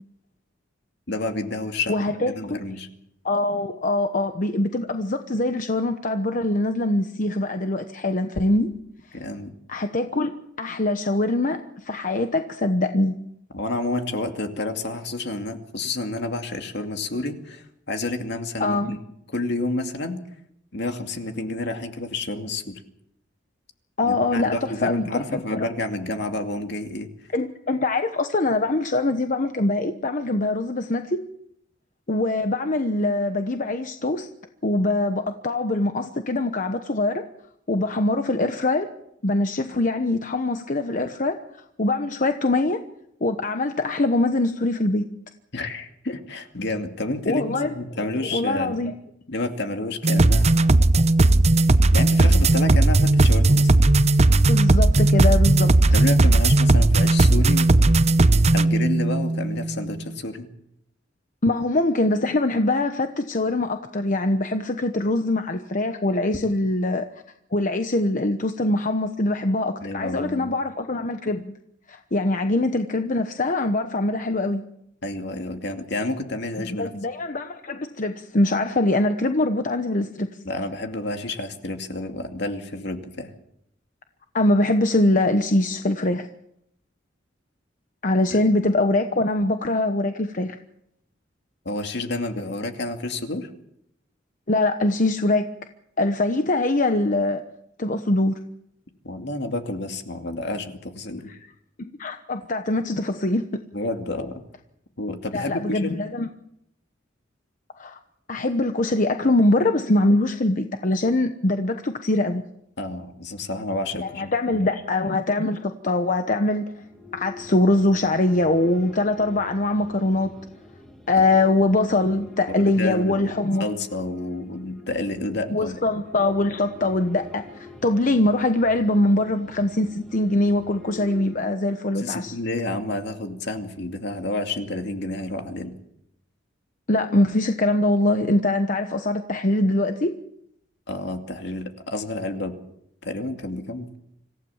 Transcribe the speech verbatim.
ده بقى بيديها وشها كده وهتاكل. مقرمش. اه اه اه بي- بتبقى بالظبط زي الشاورما بتاعت بره اللي نازله من السيخ بقى دلوقتي حالا، فاهمني؟ جامد. هتاكل احلى شاورما في حياتك صدقني. هو انا عموما اتشوقت للطريقه بصراحه، خصوصا ان انا خصوصا ان انا بعشق الشاورما السوري. وعايز اقول لك ان انا مثلا اه ممكن كل يوم مثلا مية وخمسين ميتين جنيه رايحين كده في الشاورما السوري. لأن اه اه انا قاعد لا لوحدي زي تحفه ما انت قوي، عارفه، تحفه فبرجع بصراحه. من الجامعه بقى بقوم جاي ايه. انت انت عارف اصلا انا بعمل الشاورما دي بعمل جنبها ايه؟ بعمل جنبها رز بسمتي، وبعمل آه، بجيب عيش توست وبقطعه بالمقص كده مكعبات صغيره، وبحمره في الاير فراير، بنشفه يعني يتحمص كده في الاير فراير، وبعمل شويه توميه، وابقى عملت احلى بومازن السوري في البيت. جامد. طب انت ليه مثلا والله ما بتعملوش والله آه، العظيم. ليه ما بتعملوش كأنها، يعني انت فراخ بتطلعها كأنها فتة شاورما مثلا. بالظبط كده بالظبط. طب ليه ما بتعملهاش مثلا في عيش سوري على الجريل بقى وتعمليها في سندوتشات سوري؟ ما هو ممكن، بس احنا بنحبها فتة شاورما اكتر، يعني بحب فكرة الرز مع الفراخ والعيش ال... والعيش ال- التوست المحمص كده، بحبها اكتر. عايزه اقول لك ان انا ايوه بعرف اصلا اعمل كريب، يعني عجينة الكريب نفسها انا بعرف اعملها حلو قوي. ايوه ايوه جامد، يعني ممكن تعملي العيش بس بنفسك. دايما بعمل كريب ستريبس، مش عارفة ليه انا الكريب مربوط عندي بالستريبس. لا انا بحب بقى شيش على ستريبس، ده بيبقى ده الفيفوريت بتاعي. اما ما بحبش ال- الشيش في الفراخ، علشان بتبقى وراك وانا بكره وراك الفراخ. هو الشيش دايما بيبقى وراك يعني في الصدور. لا لا الشيش وراك، الفاهيتا هي اللي بتبقى صدور. والله انا باكل بس ما بدققش في التفاصيل دي. ما بتعتمدش تفاصيل. بجد اه. و- طب لا بتحب لا بجد الكشري؟ لازم. احب الكشري اكله من بره بس ما اعملهوش في البيت علشان دربكته كتيره قوي. اه بس بصراحه انا بعشق يعني الكشري. هتعمل دقه وهتعمل شطه وهتعمل عدس ورز وشعريه وثلاث اربع انواع مكرونات، آه وبصل وبعد تقليه كده والحمص صلصه وتقلي ودقه. والصلصه والشطه والدقه. طب ليه ما اروح اجيب علبه من بره ب خمسين ستين جنيه واكل كشري ويبقى زي الفل ست واتعشى؟ ليه يا عم، هتاخد سهم في البتاع ده عشرين تلاتين جنيه هيروح علينا. لا مفيش الكلام ده والله. انت انت عارف اسعار التحرير دلوقتي؟ اه التحرير اصغر علبه تقريبا كان بكام؟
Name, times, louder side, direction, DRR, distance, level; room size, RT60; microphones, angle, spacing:
voice 1, 1.1-2.0 2.3-2.9 9.1-9.5 13.5-19.0 19.3-20.2 20.7-22.7 24.0-27.1 45.5-48.9 49.3-51.0 51.9-53.7 55.9-57.9 58.5-60.5 69.8-70.6 75.0-76.9 80.4-83.3 88.3-88.4 91.7-93.5 99.0-101.3 103.7-104.4 105.0-106.0 112.8-114.3 122.5-123.3 123.6-125.8 132.0-135.7 140.9-142.5 143.0-144.0, left 2 dB, 65° left, 5 dB, 2.4 m, -30 dB
voice 2, 1.9-2.6 3.2-8.7 9.7-10.3 10.6-13.1 18.6-19.0 24.0-25.7 27.3-31.2 32.1-34.3 34.6-37.2 37.7-38.9 39.2-41.4 41.8-42.8 43.2-45.0 47.3-47.7 48.3-48.9 54.5-55.7 61.4-67.1 67.5-71.5 71.9-74.6 76.7-80.3 84.3-86.3 88.0-90.6 94.5-95.4 96.0-97.4 97.8-98.4 101.3-101.4 101.8-103.4 105.3-106.3 107.8-108.0 108.3-112.4 114.0-116.6 117.1-120.3 121.1-123.7 125.5-132.3 136.9-140.1, left 2 dB, 45° left, 7 dB, 1.1 m, -23 dB
sound 1, 50.0-59.9, right 2 dB, 35° right, 0.7 m, -17 dB
sound 2, 116.7-131.4, left 2 dB, ahead, 2.4 m, -45 dB
26.0 x 15.5 x 7.3 m, 0.75 s
head